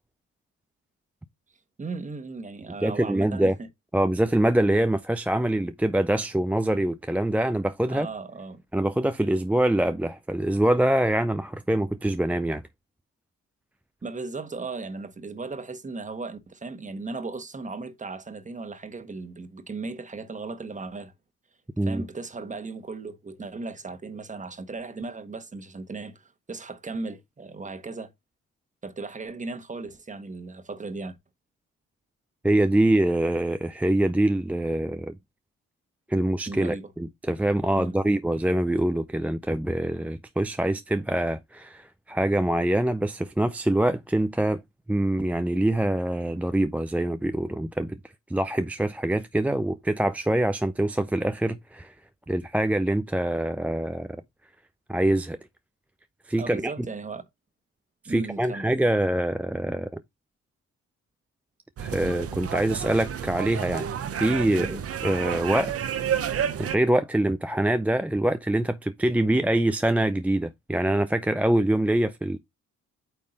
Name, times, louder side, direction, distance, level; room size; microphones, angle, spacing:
voice 1, 1.8-3.7 7.9-8.6 14.0-21.1 21.8-28.1 28.8-31.2 36.5-36.9 37.7-38.0 56.4-57.2 58.0-58.7 64.5-64.9, right 3 dB, 25° right, 1.3 m, -36 dB
voice 2, 2.8-3.6 3.9-8.1 8.7-12.6 21.8-22.0 32.4-35.2 36.1-44.6 44.9-48.0 48.3-51.9 52.3-54.2 54.9-55.4 56.3-56.9 58.0-60.0 61.8-63.9 64.2-65.7 66.6-72.4, right 1 dB, 5° right, 0.4 m, -24 dB
sound 1, 61.8-66.8, right 8 dB, 50° right, 0.8 m, -30 dB
8.8 x 3.6 x 3.8 m
cardioid pair, 90°, 30 cm